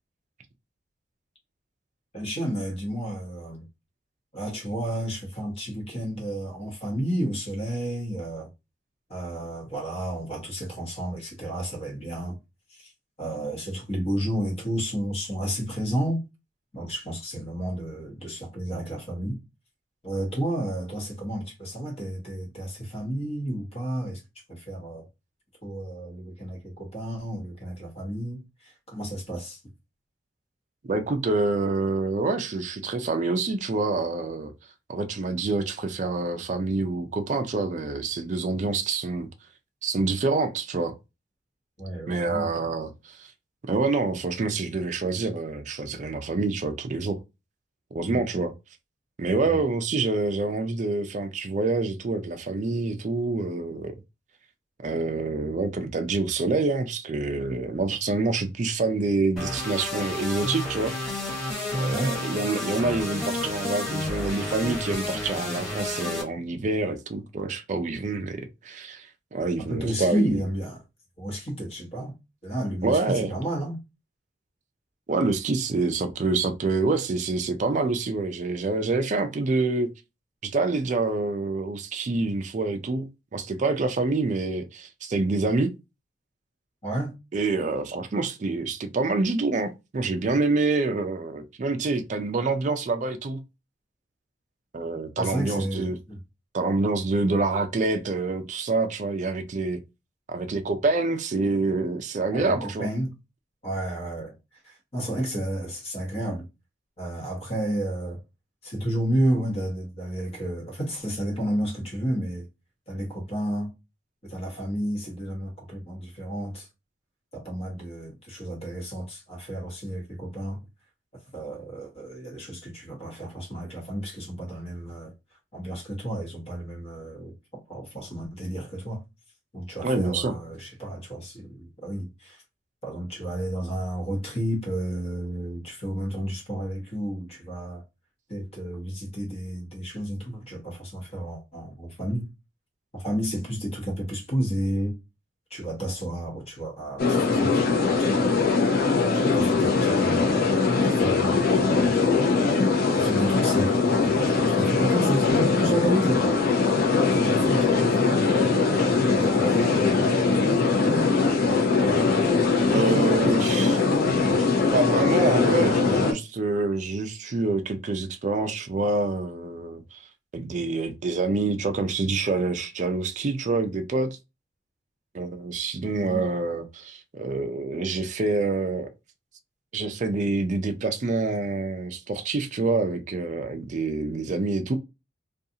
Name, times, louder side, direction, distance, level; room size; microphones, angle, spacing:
voice 1, 2.1-3.7 4.3-8.5 9.1-12.4 12.7-12.9 13.2-16.2 16.7-19.4 20.0-24.2 24.5-25.1 25.6-29.6 41.8-42.5 48.0-48.2 49.4-49.6 61.9-62.1 69.6-70.8 71.2-72.1 72.4-73.8 86.8-87.2 95.2-96.2 102.3-103.1 103.6-104.3 104.6-106.5 107.0-108.2 108.6-112.5 112.9-113.7 114.2-116.7 117.3-120.6 121.1-125.1 125.5-129.0 129.5-132.4 132.8-137.8 138.3-142.3 142.9-145.0 145.5-148.3 149.1-152.0 152.9-156.4 157.0-158.5 159.0-161.1 176.0-176.2, right 1 dB, 30° left, 1.0 m, -31 dB
voice 2, 30.8-34.5 34.9-39.3 39.8-40.9 42.1-43.3 43.7-47.2 47.9-48.5 49.2-54.0 54.8-60.9 61.7-70.4 72.8-73.4 75.1-79.9 80.4-85.7 87.3-93.4 94.7-96.0 96.5-99.8 100.3-102.9 129.8-130.3 162.7-164.5 164.7-170.0 170.3-174.2 175.1-178.9 179.7-184.7, right 3 dB, 40° right, 0.4 m, -27 dB
sound 1, 59.4-66.2, left 1 dB, ahead, 1.2 m, -31 dB
A large crowd of people talking. Short version, 147.0-166.1, left 4 dB, 50° left, 0.5 m, -21 dB
2.5 x 2.3 x 2.7 m
head